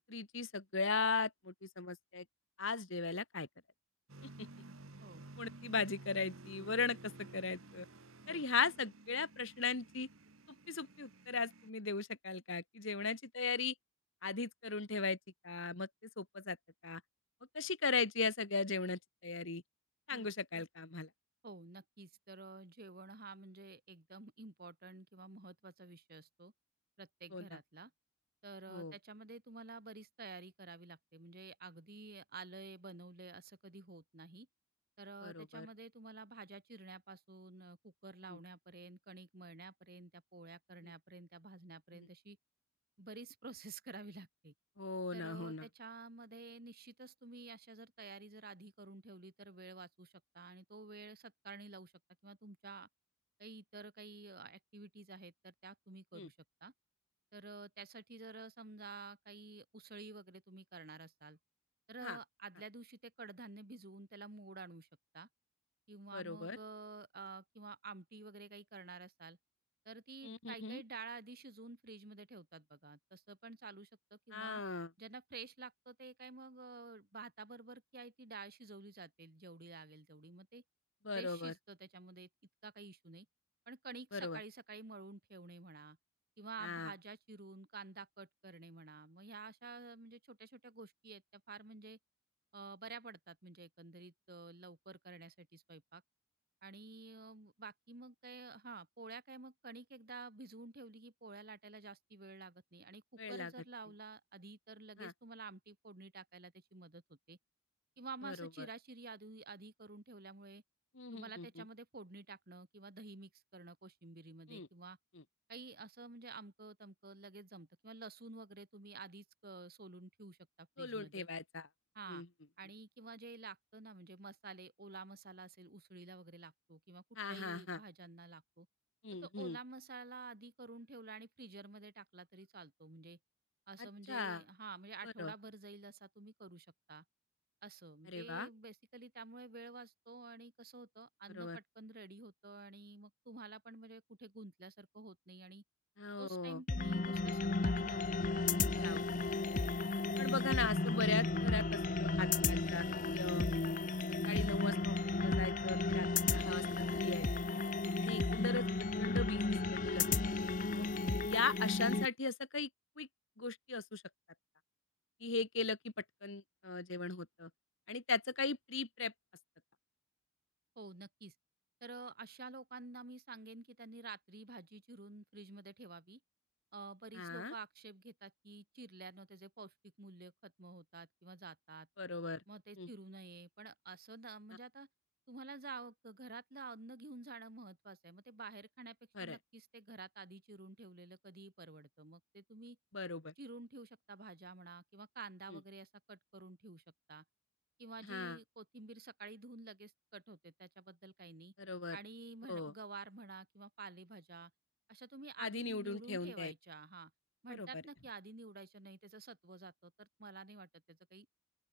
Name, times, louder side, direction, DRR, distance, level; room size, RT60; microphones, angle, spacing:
voice 1, 0.0-2.2 2.6-3.5 5.4-7.9 8.3-10.1 10.7-13.7 14.2-15.2 15.4-15.9 16.2-16.6 16.8-17.0 17.5-19.6 20.1-21.1 27.3-27.5 28.7-28.9 35.2-35.7 38.3-38.4 44.8-45.7 56.1-56.3 62.0-62.2 66.1-66.6 70.2-70.8 74.3-74.9 81.1-81.5 84.1-84.4 86.6-86.9 103.2-103.5 105.0-105.1 108.2-108.5 111.0-111.5 114.5-114.7 120.8-121.7 122.1-122.3 127.2-127.8 129.0-129.6 133.8-134.4 135.2-135.3 138.1-138.5 141.3-141.6 146.0-146.6 148.8-149.0 150.2-153.5 154.2-157.3 158.0-160.0 160.8-160.9 161.3-162.7 163.0-163.1 163.4-164.0 165.2-165.9 166.2-167.5 167.9-169.1 177.2-177.5 182.0-182.4 182.8-182.9 189.2-189.4 192.9-193.3 195.5-195.6 198.1-198.4 201.6-202.0 202.5-202.7 205.4-206.5 207.5-207.7, left 4 dB, 65° left, 1.8 m, -38 dB
wringing in the centrifuge, 4.1-11.7, right 2 dB, 80° right, 1.8 m, -54 dB
voice 2, 21.4-26.5 27.0-27.9 28.4-34.5 35.0-42.4 43.0-44.5 45.1-51.9 52.2-52.9 53.4-56.7 57.3-61.4 61.9-64.9 65.1-65.3 65.9-69.4 69.9-74.6 75.0-80.6 81.1-82.3 82.6-83.3 83.7-86.0 86.4-92.0 92.5-96.0 96.6-103.0 103.3-107.4 108.0-110.6 111.1-115.0 115.5-121.3 121.9-122.2 122.6-127.0 127.3-128.7 129.2-133.2 133.7-137.0 137.6-145.6 146.2-149.3 149.6-149.8 157.8-158.0 160.7-160.9 170.8-171.3 171.8-176.2 176.7-181.9 182.5-184.9 185.3-192.8 193.4-196.8 197.1-197.2 197.8-201.5 201.9-204.5 204.9-207.1 207.4-211.3, right 3 dB, 45° right, 2.0 m, -51 dB
sound 1, 146.7-162.1, left 3 dB, 40° left, 0.7 m, -34 dB
open air
head